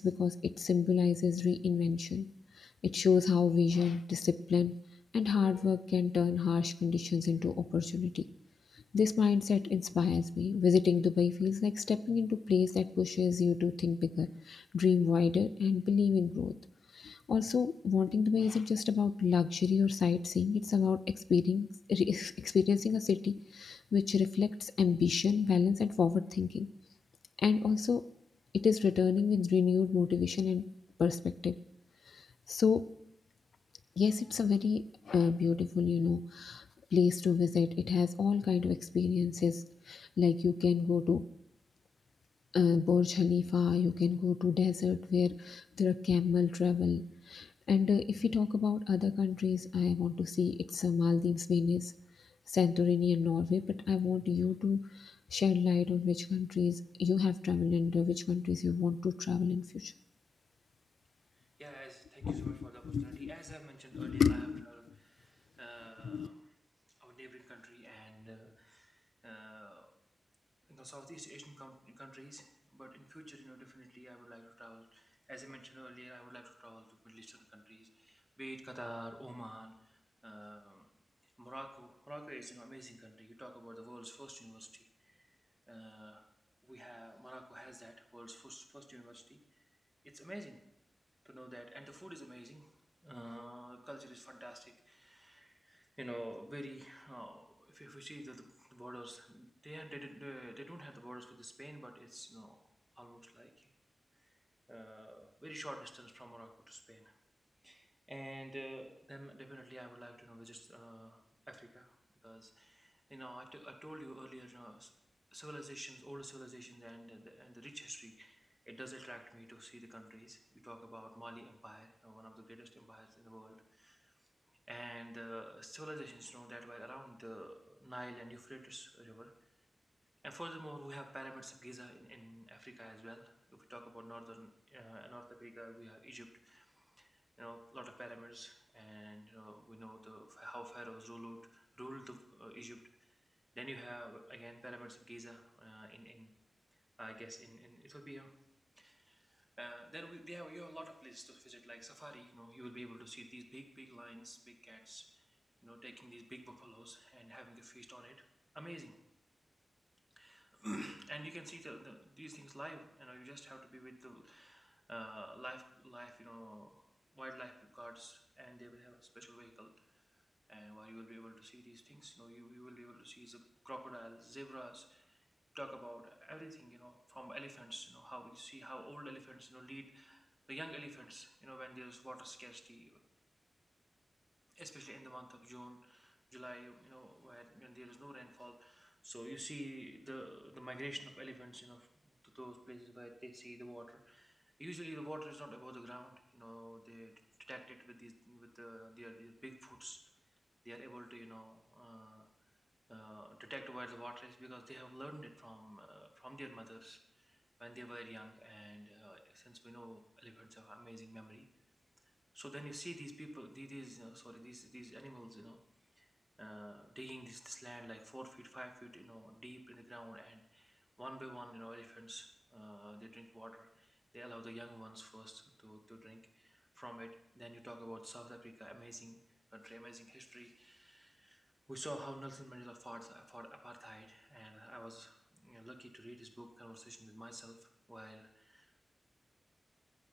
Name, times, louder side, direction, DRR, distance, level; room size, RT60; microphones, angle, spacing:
voice 1, 0.0-2.3 2.6-4.7 5.1-8.2 8.7-16.5 16.9-21.0 21.3-26.7 27.4-28.0 28.5-30.6 31.0-31.6 32.1-32.8 34.0-36.6 36.9-41.2 42.5-51.9 52.5-59.9 62.2-63.3 63.9-64.6 66.0-66.3, left 6 dB, 85° left, 15 dB, 0.4 m, -29 dB
voice 2, 61.4-66.6 67.0-69.9 70.7-80.9 81.2-85.4 85.7-86.3 86.6-89.7 90.0-90.6 91.2-92.8 93.0-102.7 103.0-103.7 104.1-104.4 104.7-107.1 107.6-112.0 112.2-114.9 115.3-124.1 124.7-129.5 130.2-142.8 143.1-143.2 143.5-146.3 147.0-148.3 148.8-155.4 155.6-158.3 158.5-159.0 160.2-166.8 167.1-170.0 170.5-175.3 175.5-183.0 184.6-197.1 197.5-200.0 200.6-202.3 202.9-211.5 212.3-215.6 216.0-216.1 216.4-229.2 229.5-238.8, equal, 10° right, 3 dB, 2.5 m, -50 dB
14.5 x 9.8 x 6.0 m, 0.81 s
cardioid pair, 70°, 0 cm